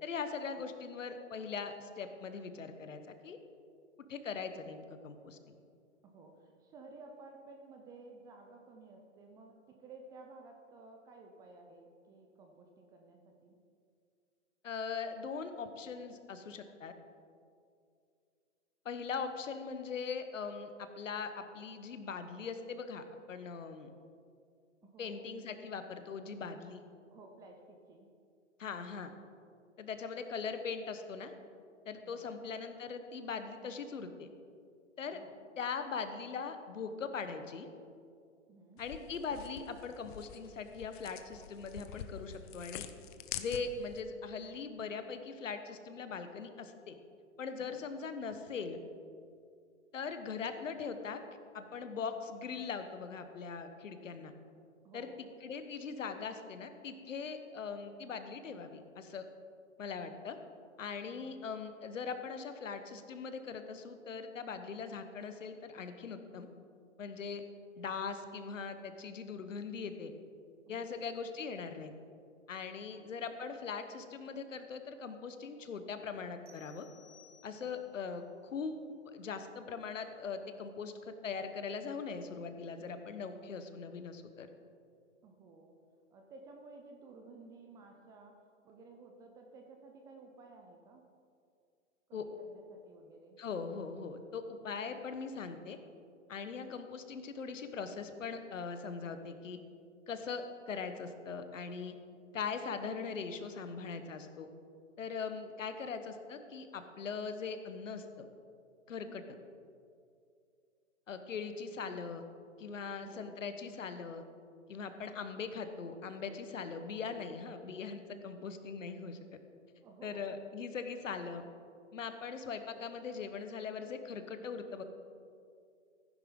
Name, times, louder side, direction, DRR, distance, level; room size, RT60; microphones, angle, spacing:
voice 1, 0.0-3.4 4.1-5.5 14.6-16.9 18.8-23.9 25.0-26.8 28.6-29.1 29.8-31.3 31.8-34.3 35.0-35.2 35.6-37.7 38.8-42.8 43.4-47.0 47.4-48.8 49.9-51.2 51.5-54.3 54.9-59.3 59.8-60.4 60.8-66.5 67.0-67.4 67.8-70.1 70.7-71.9 72.5-76.9 77.4-84.5 92.1-92.2 93.4-95.8 96.3-99.6 100.1-101.9 102.3-104.5 105.0-108.3 108.9-109.2 111.1-112.2 112.6-114.2 114.7-119.2 120.0-121.4 121.9-124.8, left 5 dB, 75° left, 8 dB, 1.3 m, -41 dB
voice 2, 6.0-13.6 24.8-25.3 27.1-28.1 32.0-32.4 35.1-35.5 38.5-38.8 47.6-47.9 54.8-55.3 61.2-61.5 70.7-71.1 73.0-73.2 77.6-77.9 85.2-85.8 86.1-91.1 92.1-93.4 109.1-109.4 112.9-113.4 119.8-120.4, right 3 dB, 10° right, 2 dB, 0.4 m, -55 dB
sound 1, 38.8-44.0, left 10 dB, 40° left, 0.7 m, -46 dB
sound 2, 76.5-78.0, left 5 dB, 70° right, 2.7 m, -61 dB
15.0 x 10.0 x 3.9 m, 2.4 s
hypercardioid pair, 125°, 38 cm